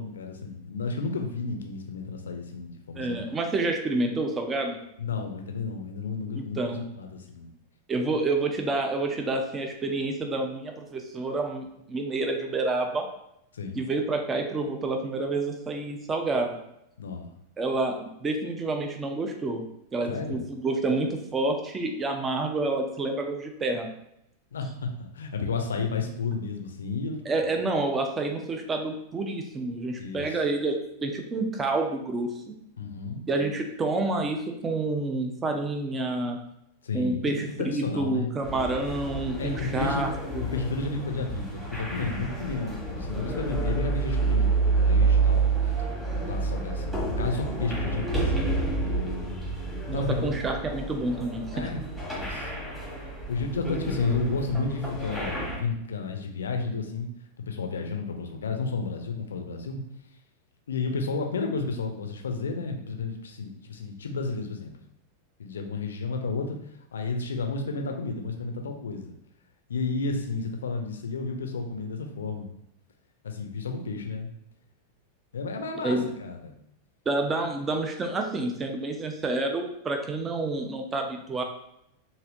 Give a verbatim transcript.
cara, assim. Acho que eu nunca vi ninguém experimentando açaí assim de forma. É, mas você já experimentou o salgado? Não, ainda não. Ainda não, não então, nada assim. eu, vou, eu, vou te dar, eu vou te dar assim, a experiência da minha professora mineira de Uberaba, Sim. que veio pra cá e provou pela primeira vez açaí salgado. Não. Ela definitivamente não gostou. Ela disse que o gosto é muito forte e amargo, ela se lembra gosto de terra. É porque o açaí mais puro mesmo, assim. É, é não, o açaí no seu estado puríssimo. A gente isso. pega ele, tem tipo um caldo grosso. Uhum. E a gente toma isso com farinha, Sim. com peixe frito, camarão, com charque. O peixe frito já vi. Nossa, com charque é muito bom também. O jeito de atuante, assim, eu gosto muito de canais de viagem, assim, do pessoal viajando para outros lugares, não só no Brasil, como fora do Brasil. E aí o pessoal, a primeira coisa que o pessoal gosta de fazer, né, tipo assim, tipo brasileiros, por exemplo. Eles de alguma região vai para outra, aí eles chegam lá, vão experimentar comida, vão experimentar tal coisa. E aí, assim, você está falando disso aí, eu vi o pessoal comendo dessa forma. Assim, só com peixe, né? É mais massa, cara. Dá, dá, dá uma, assim, sendo bem sincero, para quem não não está habituado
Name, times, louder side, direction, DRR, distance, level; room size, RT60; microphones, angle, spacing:
voice 1, 0.0-3.2 5.0-7.5 13.5-13.8 17.0-17.3 20.1-20.4 24.5-27.2 30.0-30.4 32.8-33.2 36.8-37.3 37.6-38.3 39.4-40.0 40.3-45.4 46.1-48.5 49.9-50.4 51.5-51.8 52.1-52.5 53.3-57.1 57.5-59.8 60.7-64.8 65.4-66.6 66.9-69.1 69.7-72.5 73.2-74.3 75.3-76.5, left 4 dB, 65° left, 4 dB, 0.4 m, -32 dB
voice 2, 2.9-4.8 6.3-6.8 7.9-13.1 13.8-16.6 17.6-19.6 19.9-23.9 27.3-32.5 33.3-36.4 36.9-40.1 40.3-40.4 49.9-51.7 75.8-76.1 77.1-81.4, right 2 dB, 20° right, 3 dB, 0.4 m, -28 dB
sound 1, 38.4-55.6, right 3 dB, 5° right, 1.1 m, -29 dB
3.1 x 2.6 x 2.5 m, 0.78 s
figure-of-eight pair, 90°, 0 cm